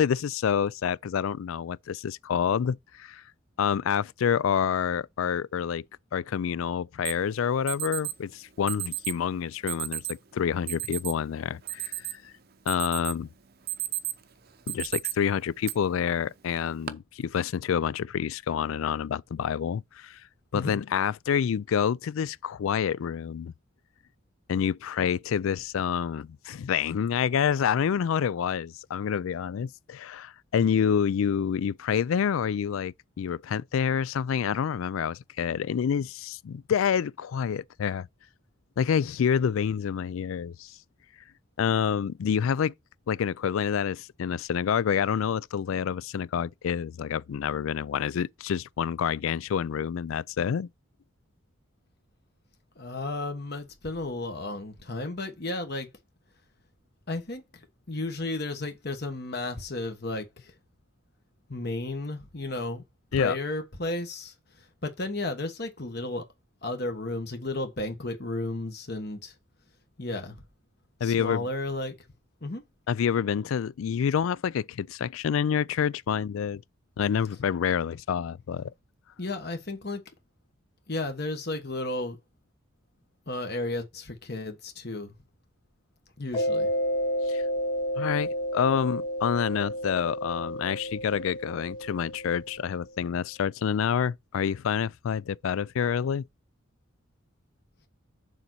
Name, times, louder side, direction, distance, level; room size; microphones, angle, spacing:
voice 1, 0.0-3.2 3.6-5.8 6.1-12.3 12.7-13.3 14.7-20.2 20.5-23.5 24.5-38.1 38.8-40.7 41.6-42.7 43.1-50.7 63.1-63.4 71.0-71.5 72.9-76.6 77.0-78.7 87.3-87.4 88.0-96.2, left 7 dB, 80° left, 0.3 m, -28 dB
Alarm, 7.0-7.1 7.7-8.1 8.7-9.2 9.7-10.1 10.7-11.1 11.5-12.3 12.7-13.2 13.5-14.2 14.7-15.1 15.6-15.7 16.5-16.9, right 15 dB, 45° right, 0.6 m, -33 dB
voice 2, 52.8-55.9 57.1-57.4 57.9-60.5 61.5-62.8 63.1-64.3 64.8-66.2 66.6-69.3 70.0-70.4 71.0-71.9 72.4-72.6 79.2-80.0 80.9-82.2 83.3-85.1 86.2-86.7, left 2 dB, 50° left, 1.3 m, -33 dB
Mallet percussion, 86.3-92.7, equal, 25° left, 2.2 m, -31 dB
7.0 x 4.0 x 6.2 m
head